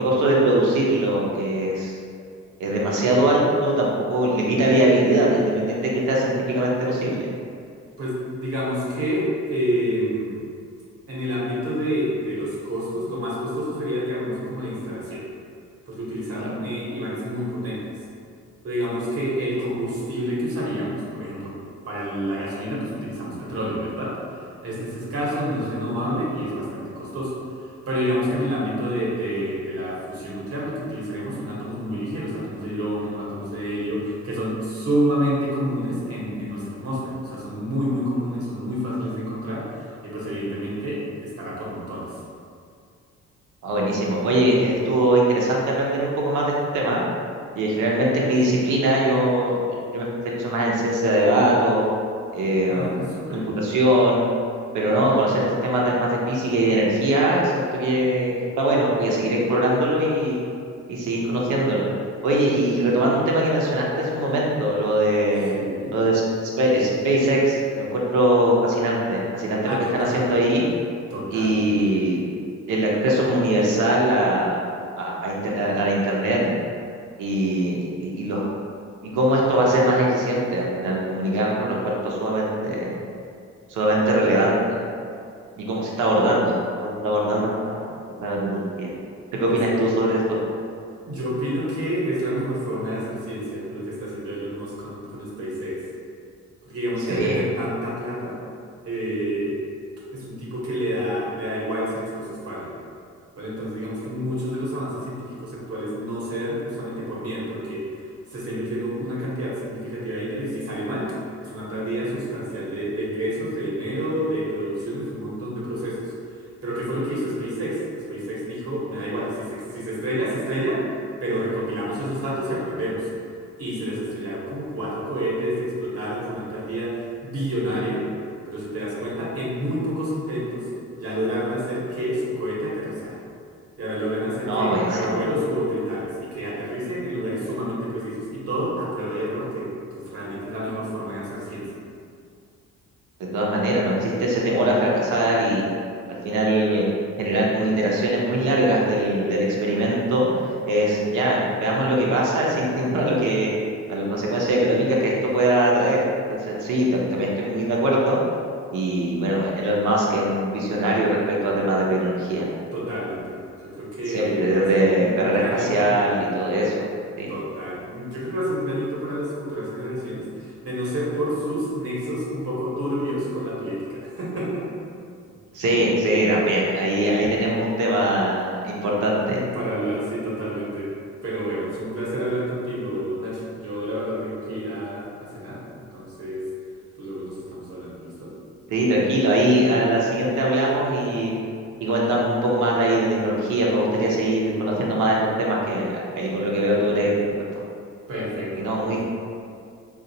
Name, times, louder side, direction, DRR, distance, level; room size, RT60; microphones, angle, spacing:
voice 1, 0.0-1.9 2.6-7.2 16.4-16.5 43.6-47.0 47.6-49.6 49.9-51.9 52.3-54.2 54.7-60.4 60.9-61.9 62.2-65.5 65.9-66.2 66.6-70.6 71.3-72.2 72.7-74.6 75.0-76.5 77.2-78.5 79.0-83.0 83.7-84.8 85.6-87.8 88.2-88.9 89.3-90.4 97.1-97.4 134.5-135.1 143.2-145.6 146.2-146.9 147.2-150.3 150.7-153.5 153.9-156.0 156.3-158.2 158.7-162.5 164.1-166.9 167.2-167.3 175.5-179.4 188.7-191.3 191.8-197.1 198.6-199.0, right 1 dB, 80° right, -3 dB, 0.8 m, -21 dB
voice 2, 8.0-10.4 11.1-15.2 15.9-17.9 18.6-21.5 21.8-27.3 27.9-42.2 52.7-53.5 65.5-65.9 69.6-70.3 71.1-71.9 89.5-89.6 91.1-95.8 96.6-98.3 98.8-99.6 100.1-102.7 103.3-107.8 108.3-111.1 111.4-116.1 116.6-120.8 121.2-123.1 123.6-128.0 128.5-130.6 131.0-133.2 133.8-141.7 162.7-163.4 163.7-165.9 167.3-174.6 179.3-180.9 181.2-186.4 187.0-188.3 198.1-199.0, equal, 50° right, -6 dB, 1.1 m, -28 dB
3.9 x 2.4 x 2.7 m, 2.3 s
cardioid pair, 90°, 30 cm